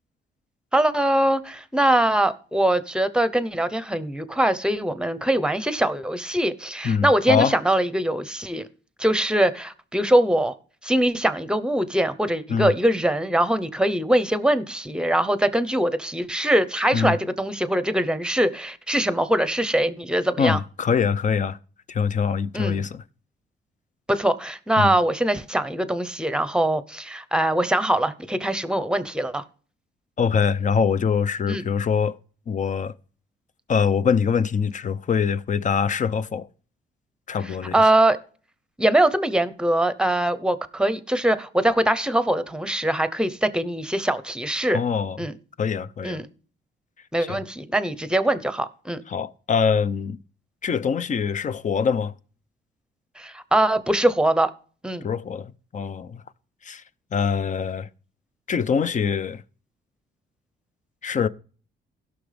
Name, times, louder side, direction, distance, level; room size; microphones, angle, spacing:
voice 1, 0.7-8.6 9.0-10.5 10.8-20.6 22.5-22.8 24.1-29.4 31.5-31.6 37.7-38.2 38.8-44.8 45.2-45.3 46.0-46.3 47.1-49.0 53.2-54.5 54.8-55.0, right 1 dB, 5° right, 0.8 m, -22 dB
voice 2, 6.8-7.6 12.5-12.7 16.9-17.2 20.4-21.6 21.9-23.0 24.8-24.9 30.2-32.2 32.5-32.9 33.7-36.5 37.3-37.7 44.7-45.2 45.6-46.2 47.2-47.4 49.1-50.2 50.6-52.1 55.0-56.2 56.6-56.8 57.1-57.9 58.5-59.4 61.0-61.3, left 6 dB, 40° left, 0.6 m, -23 dB
16.5 x 6.0 x 3.4 m
cardioid pair, 90°, 20 cm